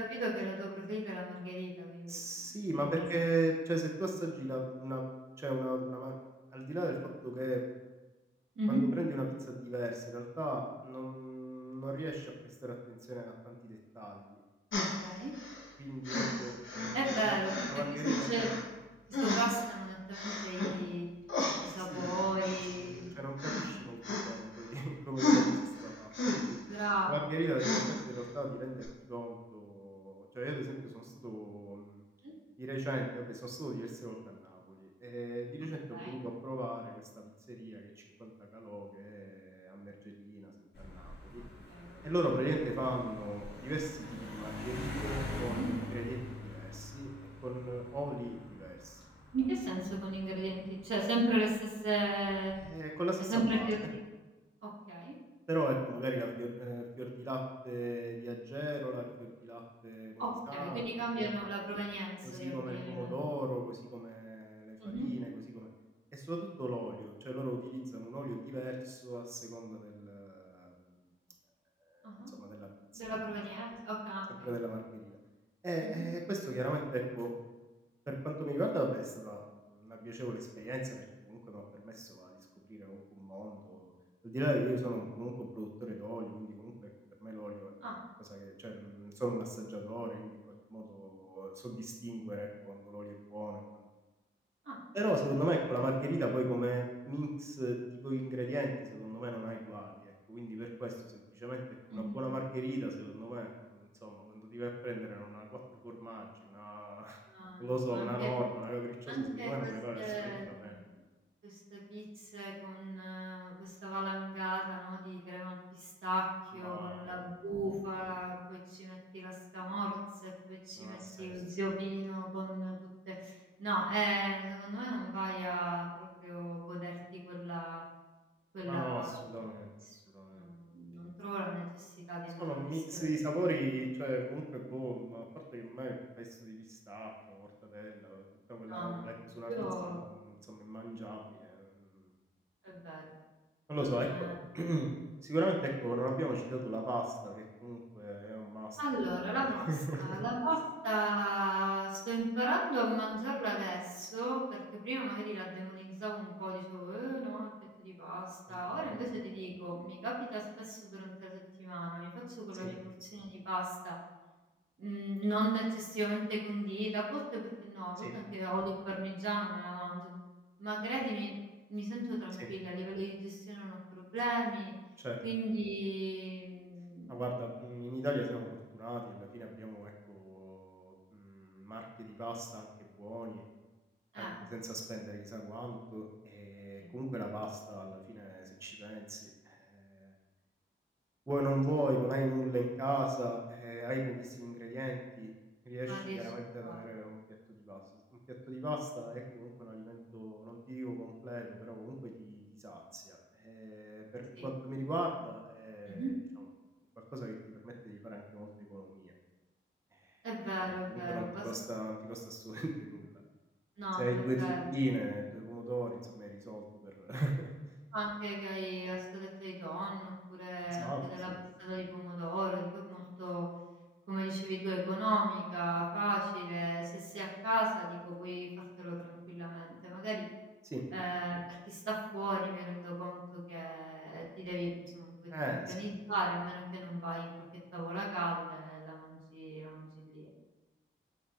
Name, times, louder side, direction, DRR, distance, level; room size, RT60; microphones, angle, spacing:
voice 1, 0.0-2.2 2.7-3.0 8.6-8.8 15.0-15.3 16.9-18.6 19.2-21.1 21.6-23.2 26.6-27.2 32.2-32.3 35.9-36.1 41.4-42.1 45.5-45.7 49.3-52.5 53.2-54.0 54.6-55.1 60.2-63.2 64.8-65.1 72.0-72.3 72.9-74.5 75.8-76.1 87.8-88.0 94.6-94.8 101.9-102.2 107.3-107.7 107.9-108.3 109.1-110.8 111.4-116.2 116.5-122.8 123.1-126.9 127.2-127.8 128.5-129.2 130.3-133.1 138.7-139.1 139.5-140.0 142.6-143.0 143.7-144.3 148.8-149.7 150.0-150.6 150.8-157.5 157.8-162.1 162.4-163.9 164.8-170.1 170.6-171.3 171.7-174.7 175.2-177.2 184.1-184.4 186.8-186.9 195.9-196.2 196.6-196.8 204.4-204.5 205.9-206.1 210.2-211.4 213.8-214.6 217.9-221.3 221.6-223.5 224.1-228.5 228.8-230.3 230.9-237.3 237.7-240.3, right 1 dB, 85° right, -5 dB, 1.2 m, -37 dB
voice 2, 2.1-5.1 5.4-6.2 6.5-7.0 7.2-7.6 8.7-14.3 15.8-17.4 17.7-18.6 21.4-22.2 22.8-25.5 25.8-26.6 27.1-32.0 32.6-40.5 40.8-41.4 42.0-47.1 47.4-49.0 52.6-53.7 55.5-60.9 61.2-61.3 62.2-65.7 66.1-70.9 71.9-73.2 74.4-75.2 75.6-77.3 78.1-79.4 79.7-82.4 82.6-83.9 84.2-86.7 87.2-87.7 88.2-90.4 90.7-93.8 94.9-101.6 101.9-107.2 107.6-110.8 116.5-117.1 120.8-121.3 128.7-130.5 132.4-135.3 135.5-142.0 143.7-144.3 144.5-144.9 145.2-148.8 149.2-150.2 158.5-158.9 162.5-162.7 168.0-168.1 172.4-172.5 175.0-175.2 177.1-178.5 178.7-183.4 184.2-190.1 191.3-195.3 195.7-197.2 197.5-197.8 198.5-206.2 207.1-209.1 209.9-210.1 210.9-213.2 214.0-217.5 220.7-221.4 230.6-230.8 235.3-235.9, right 1 dB, 15° right, 1 dB, 0.5 m, -38 dB
sound 1, 14.7-15.7 16.0-17.7 18.0-18.6 19.1-19.7 20.1-20.7 21.3-23.1 23.4-23.7 24.0-24.7 25.2-26.9 27.6-28.2 28.8-28.9, left 2 dB, 75° left, 0.7 m, -34 dB
sound 2, 40.7-51.5 52.2-52.7, left 2 dB, 55° left, 1.3 m, -45 dB
6.5 x 3.2 x 2.3 m, 1.1 s
wide cardioid pair, 120°, 20 cm